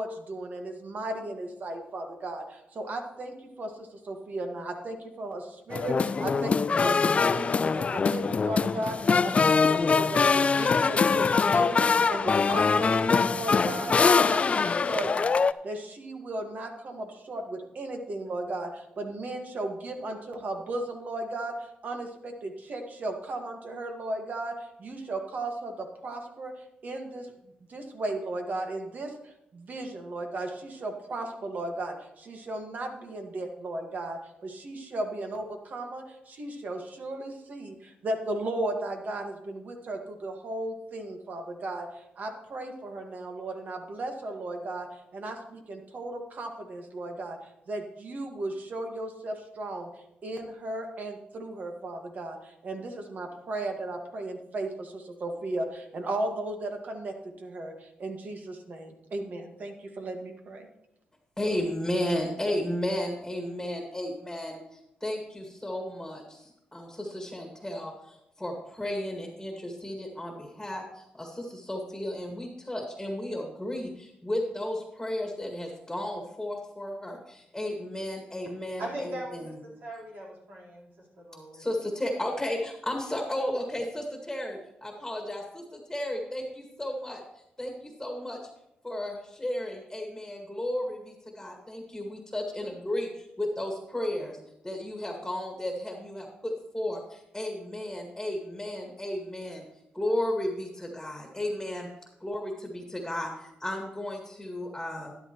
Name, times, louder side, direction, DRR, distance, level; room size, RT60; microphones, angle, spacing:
voice 1, 0.0-26.5 26.8-27.3 27.7-47.4 47.7-49.9 50.2-60.7, right 2 dB, 55° right, 4 dB, 1.8 m, -36 dB
sound 1, 5.7-15.5, left 5 dB, 40° left, 0.3 m, -23 dB
voice 2, 61.4-79.6 81.5-88.4 88.8-94.4 94.6-99.6 99.9-101.9 102.2-105.1, left 1 dB, 10° left, 1 dB, 1.9 m, -34 dB
voice 3, 78.8-80.9 81.2-81.6, right 1 dB, 80° right, -5 dB, 4.1 m, -39 dB
12.0 x 11.0 x 3.1 m, 0.85 s
cardioid pair, 75°, 3 cm